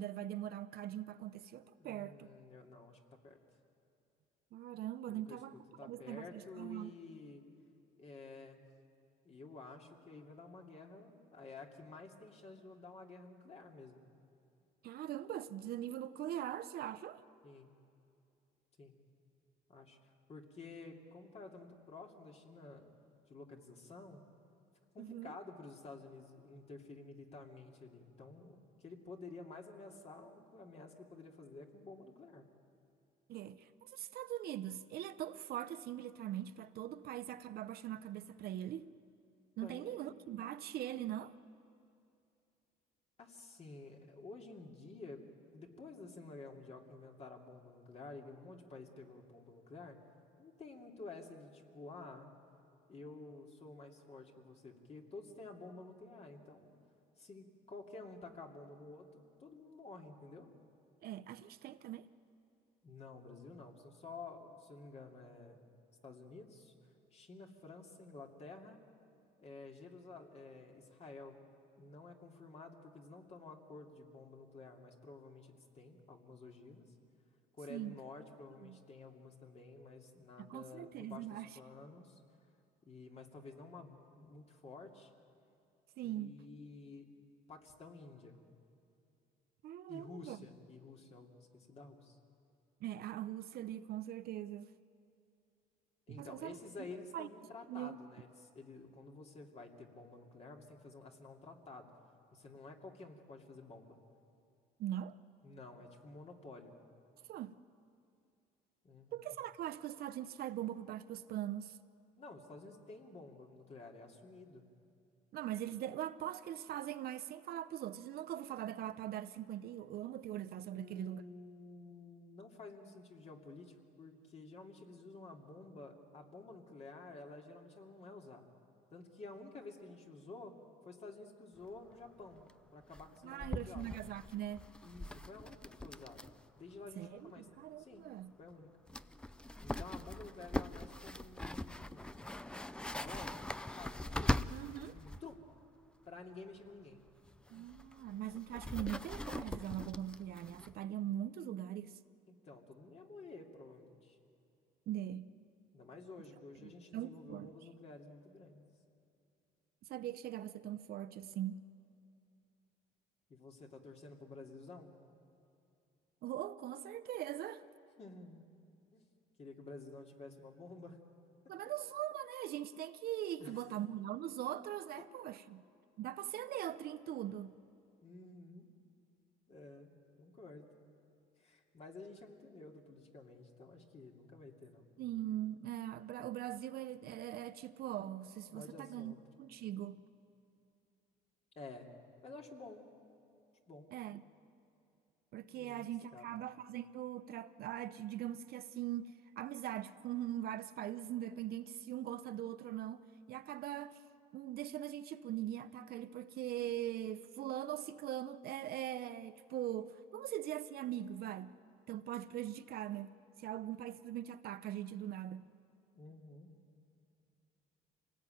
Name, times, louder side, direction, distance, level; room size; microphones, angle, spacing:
voice 1, 0.0-2.3 4.5-5.5 5.8-6.9 14.8-17.2 25.0-25.3 33.3-38.8 39.6-41.3 61.0-62.1 77.7-78.0 78.6-78.8 80.4-81.5 86.0-86.3 89.6-90.4 92.8-94.7 96.1-96.6 97.1-97.3 97.7-98.0 104.8-105.2 107.3-107.5 109.1-111.8 115.3-121.2 133.2-134.7 137.0-138.3 144.5-145.0 147.5-152.0 154.9-155.3 156.6-157.5 159.9-161.6 166.2-167.7 171.5-175.6 176.0-177.6 185.0-190.0 193.9-194.2 195.3-204.0 204.3-211.6 211.9-213.1 213.4-215.5, right 12 dB, 65° right, 0.7 m, -41 dB
voice 2, 1.8-3.4 5.1-7.4 8.0-8.7 9.2-14.0 17.4-17.7 18.8-18.9 19.7-22.9 23.3-24.2 24.9-32.4 39.6-40.0 43.2-45.2 45.5-50.0 50.4-52.3 52.9-56.8 57.2-60.5 62.8-65.6 66.0-68.8 69.4-71.4 71.8-76.8 77.5-82.2 82.8-85.1 86.0-87.1 87.5-88.4 89.9-92.2 96.1-101.9 102.3-104.0 105.4-106.7 108.8-109.3 112.2-114.7 120.7-128.5 128.9-130.5 130.8-132.5 132.7-133.9 134.8-136.3 136.5-137.5 137.8-138.1 138.4-138.8 139.6-142.1 142.9-144.3 144.8-145.4 146.1-147.0 147.5-147.7 152.3-154.2 155.7-158.6 163.3-164.9 168.0-168.5 168.9-169.1 169.4-171.0 173.4-173.7 178.0-178.7 179.5-180.7 181.4-184.9 188.5-189.2 191.6-191.9 192.2-192.9 193.7-193.9 195.5-196.3 215.9-216.5, left 3 dB, 40° left, 2.7 m, -52 dB
sound 1, 131.6-131.7 131.9-132.0 132.3-132.5 132.9-136.5 136.7-136.8 138.5-138.6 138.9-145.3 147.1-150.8, left 1 dB, 5° left, 0.5 m, -42 dB
26.5 x 19.0 x 9.1 m
cardioid pair, 110°, 17 cm